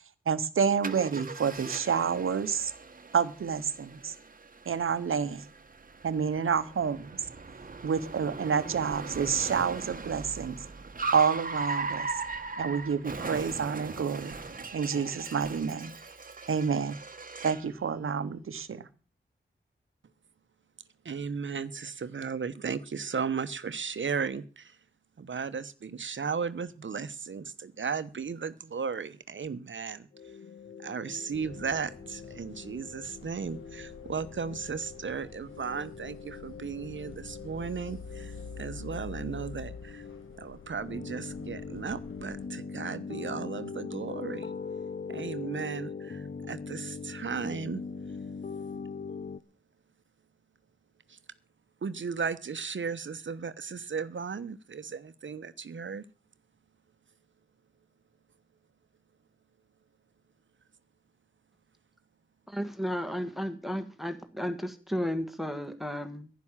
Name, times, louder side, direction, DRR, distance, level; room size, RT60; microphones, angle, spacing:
voice 1, 0.3-2.7 3.1-4.1 4.7-5.5 6.0-7.2 7.8-10.7 11.1-12.2 12.6-14.4 14.7-16.0 16.5-17.0 17.4-18.9, right 6 dB, 85° right, 12 dB, 1.0 m, -29 dB
Car, 0.8-17.7, right 4 dB, 40° right, 1.2 m, -39 dB
voice 2, 21.0-24.8 25.2-30.1 30.8-40.0 40.4-44.5 45.1-47.8 51.1-51.2 51.8-56.0, right 6 dB, 65° right, 12 dB, 1.0 m, -35 dB
Per Adele, 30.1-49.4, left 5 dB, 45° left, 0.8 m, -42 dB
Bus ride, 31.3-42.5, left 4 dB, 75° left, 2.7 m, -47 dB
voice 3, 62.5-66.3, equal, ahead, 8 dB, 1.7 m, -33 dB
11.0 x 10.5 x 7.4 m, 0.39 s
cardioid pair, 65°, 21 cm